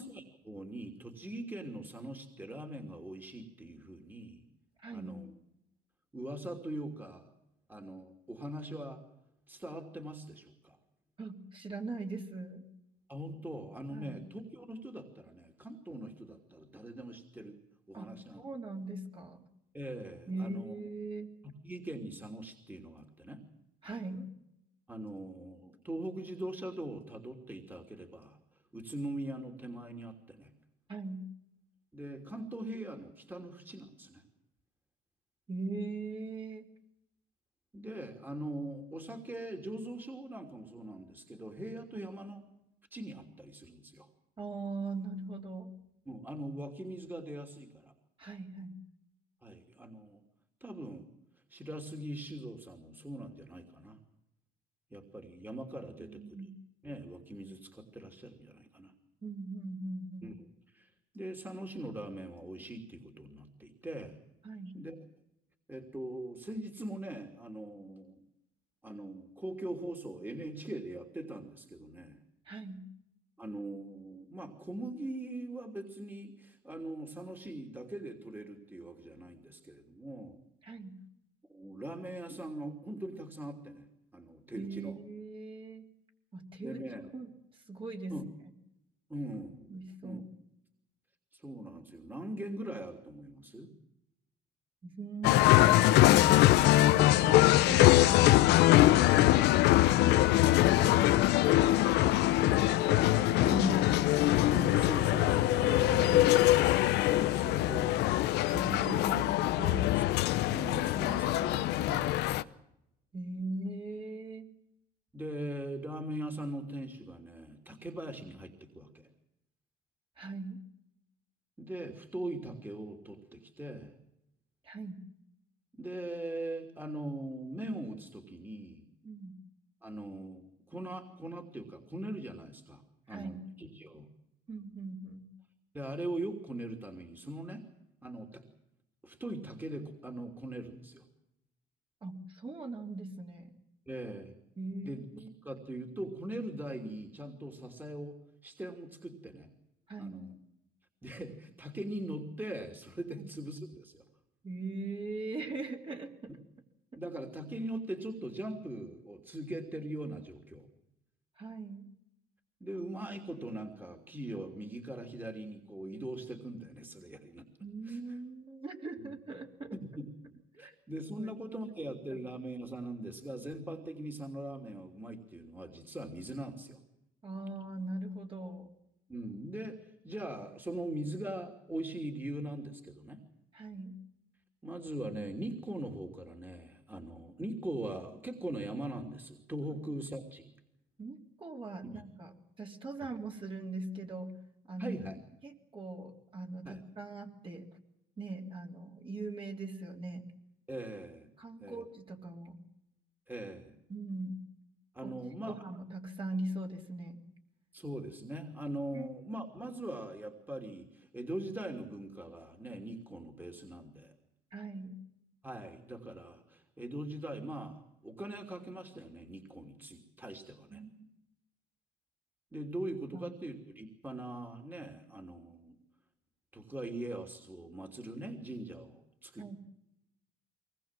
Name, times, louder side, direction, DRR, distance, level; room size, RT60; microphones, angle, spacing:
voice 1, 0.0-4.4 4.9-5.3 6.1-7.3 7.7-9.0 9.5-10.8 13.1-17.6 17.9-18.4 19.7-20.7 21.6-23.4 24.9-28.4 28.7-30.5 31.9-34.2 37.7-42.4 42.9-44.1 46.1-47.9 49.4-50.2 50.6-51.1 51.5-54.0 54.9-56.2 56.8-58.9 60.2-60.3 60.7-60.9 61.1-64.2 64.7-65.0 65.7-68.2 68.8-72.2 73.4-80.4 81.5-85.0 86.6-87.1 88.1-88.3 89.1-89.7 90.0-90.2 91.3-93.7 98.9-99.6 101.6-101.9 104.5-105.6 105.9-106.0 106.5-108.3 110.0-110.1 110.5-112.5 115.1-119.1 121.6-123.9 125.7-128.8 129.8-132.8 133.1-134.1 135.7-137.6 138.0-138.4 139.0-141.0 143.9-144.3 144.8-145.0 145.4-148.2 148.4-149.5 150.0-150.4 151.0-154.0 156.9-160.7 162.6-167.4 167.9-168.0 169.0-169.1 169.7-176.8 179.1-183.2 184.6-190.5 191.8-192.0 194.8-195.2 196.6-196.8 200.7-201.3 201.6-201.8 203.3-203.8 204.9-205.6 207.7-214.1 215.4-220.8 222.5-225.8 226.5-229.6, right 1 dB, 10° right, 3 dB, 3.1 m, -41 dB
voice 2, 4.8-5.1 11.2-12.6 13.9-14.2 17.9-19.4 20.3-21.3 23.8-24.3 30.9-31.2 35.5-36.7 41.9-42.1 44.4-45.7 48.2-48.7 56.0-56.5 59.2-60.3 64.4-64.8 72.4-72.8 80.6-81.0 84.5-85.8 86.3-86.8 87.1-87.3 87.7-88.2 89.7-90.2 94.8-96.5 96.8-98.3 100.0-101.3 103.1-104.1 105.5-106.3 108.5-110.0 113.1-114.5 120.2-120.6 124.6-125.0 129.0-129.3 133.1-133.4 134.5-135.3 142.0-143.5 144.6-145.3 149.9-150.2 153.2-153.3 154.4-156.3 161.4-161.9 167.6-169.8 170.5-170.7 171.2-171.3 171.6-171.7 172.1-172.2 177.2-178.7 183.5-183.9 189.7-189.8 191.0-192.3 192.6-194.3 194.7-195.0 195.4-197.7 198.2-200.2 201.4-202.6 203.9-204.4 205.0-205.1 205.5-207.2 208.9-209.1 214.5-215.0 220.7-221.1 223.1-223.3 229.4-229.6, right 3 dB, 30° right, 1 dB, 3.4 m, -40 dB
sound 1, 95.2-112.4, left 15 dB, 85° left, 0.8 m, -23 dB
23.5 x 20.5 x 7.6 m, 0.84 s
cardioid pair, 110°, 17 cm